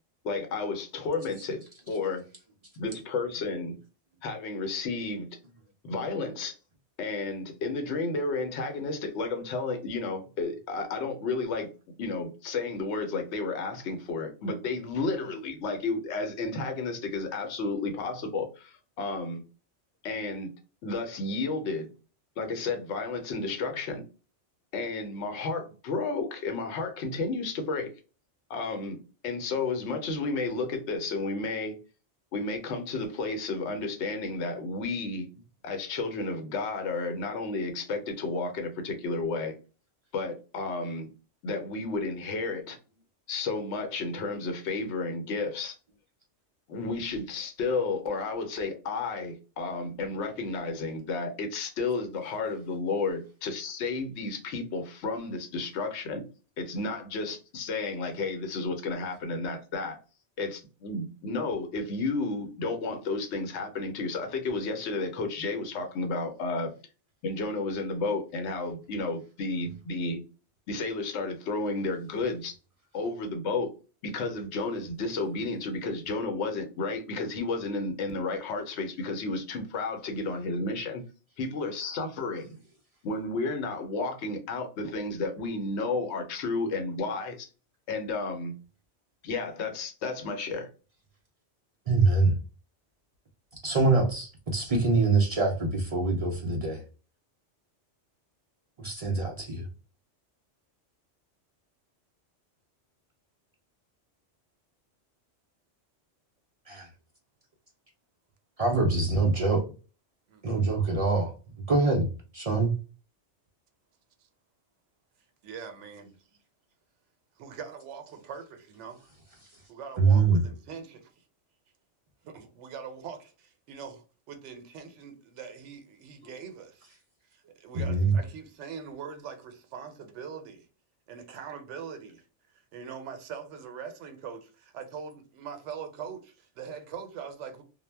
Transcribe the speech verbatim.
like I was tormented for this person having received violence. And in the dream, they were antagonistic. Like I'm telling, you know, I, I don't really like, you know, saying the words like they were asking for it, but they literally, like, it as antagonistic as absolutely possible. Um, and thus yielded, like I said, violence and destruction. And my heart broke, and my heart continues to break. Um, and so as much as we may look at this and we may, we may come to the place of understanding that we as children of God are not only expected to walk in a particular way, but um, that we would inherit so much in terms of favor and gifts, we should still, or I would say I um, am recognizing that it still is the heart of the Lord to save these people from this destruction. It's not just saying like, hey, this is what's going to happen and that's that. It's no, if you don't want those things happening to you. So I think it was yesterday that Coach Jay was talking about uh, when Jonah was in the boat and how, you know, the, the, the sailors started throwing their goods over the boat because of Jonah's disobedience, or because Jonah wasn't right, because he wasn't in, in the right heart space, because he was too proud to get on his mission. People are suffering when we're not walking out the things that we know are true and wise. And um, yeah, that's that's my share. Amen. Someone else, what's speaking to you in this chapter before we go for the day? What stands out to you? Proverbs is no joke. No joke at all. Go ahead, Sean. Yeah, I mean, we got to walk with purpose, you know. We got to walk with intention. We got to walk, you know, with the intention that he, he gave us. We got. I keep saying words like responsibility and accountability. You know, myself as a wrestling coach, I told my fellow coach, the head coach, I was like,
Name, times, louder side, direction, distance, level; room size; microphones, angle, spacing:
voice 1, 0.2-1.6 1.9-2.2 2.8-3.8 4.2-5.3 5.8-6.5 7.0-11.7 12.0-19.4 20.0-20.5 20.8-21.9 22.4-24.0 24.7-27.9 28.5-29.0 29.2-31.8 32.3-35.3 35.6-39.5 40.1-41.1 41.4-42.8 43.3-45.7 46.7-56.3 56.6-60.0 60.4-66.7 67.2-70.2 70.7-72.5 72.9-73.7 74.0-81.0 81.4-82.6 83.0-87.5 87.9-88.5 89.2-90.7, left 3 dB, 70° left, 0.9 m, -32 dB
voice 2, 91.9-92.3 93.6-96.8 98.8-99.7 106.7-106.9 108.6-109.6 110.4-111.3 111.7-112.1 112.3-112.7 120.0-120.4 127.7-128.2, right 3 dB, 65° right, 0.3 m, -24 dB
voice 3, 110.3-110.6 115.4-116.1 117.4-119.1 119.7-121.1 122.2-126.9 127.3-130.7 131.1-132.2 132.5-137.6, right 6 dB, 80° right, 0.9 m, -42 dB
2.1 x 2.0 x 3.2 m
omnidirectional pair, 1.2 m